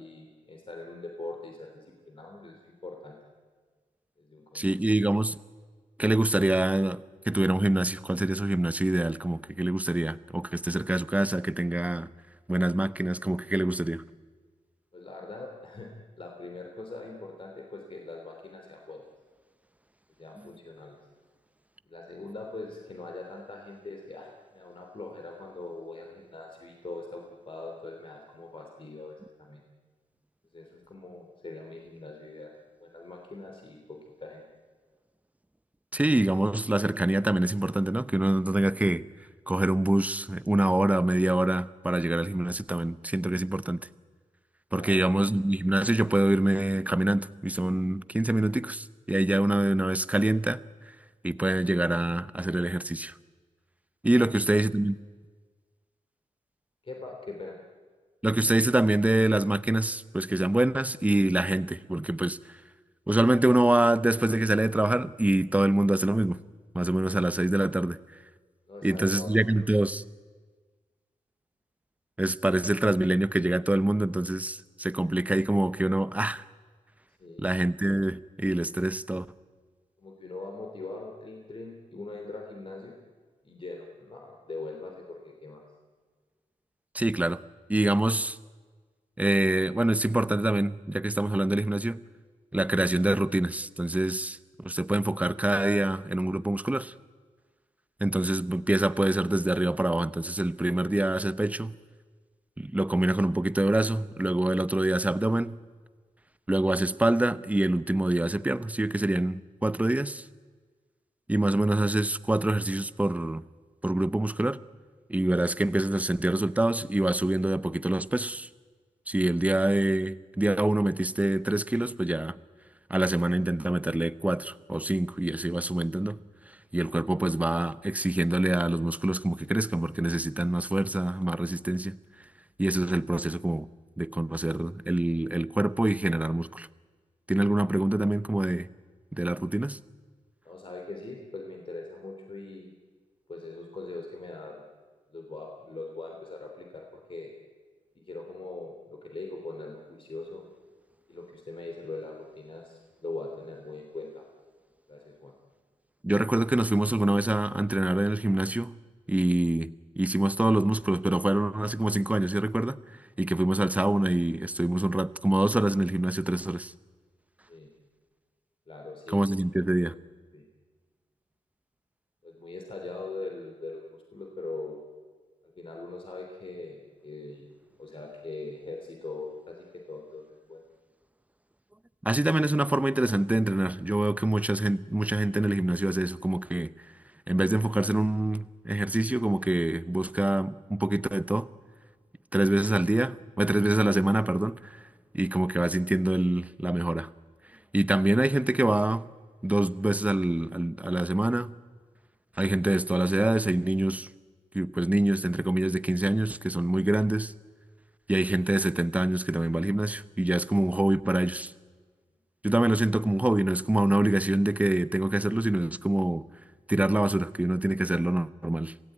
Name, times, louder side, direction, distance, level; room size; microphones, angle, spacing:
voice 1, 0.0-3.2 4.2-4.8 14.9-15.9 16.2-19.0 20.2-21.0 21.9-29.6 30.5-32.5 32.8-34.5 44.8-45.0 54.1-54.4 56.8-57.6 68.7-69.4 77.2-77.5 80.0-82.9 83.4-85.6 140.4-142.7 143.3-144.6 145.1-147.3 147.9-150.4 151.1-154.2 154.9-155.3 167.5-167.7 168.7-169.3 169.8-169.9 170.3-170.5 172.2-173.8 174.1-174.8 175.6-177.4 177.8-180.6, left 3 dB, 40° left, 3.2 m, -41 dB
voice 2, 4.5-5.3 6.0-12.1 12.5-14.0 35.9-39.1 39.5-43.8 44.7-50.6 51.2-53.1 54.0-55.0 58.2-62.6 63.1-66.4 66.7-68.0 68.8-70.0 72.2-76.4 77.4-79.3 86.9-87.4 87.7-88.4 89.2-92.0 92.5-96.9 98.0-101.7 102.6-105.6 106.5-110.3 111.3-113.4 113.8-114.6 115.1-118.5 119.1-122.4 122.9-126.2 126.5-132.0 132.6-133.7 134.0-136.7 137.3-138.7 139.1-139.8 156.0-158.8 159.1-162.8 163.2-166.7 169.1-169.9 182.0-186.7 187.3-191.5 192.3-194.8 195.1-197.1 197.7-199.1 199.4-201.5 202.4-204.1 204.5-207.3 208.1-211.5 212.4-216.3 216.7-218.7, right 1 dB, 10° right, 0.7 m, -25 dB
27.0 x 17.0 x 9.3 m
wide cardioid pair, 85°, 13 cm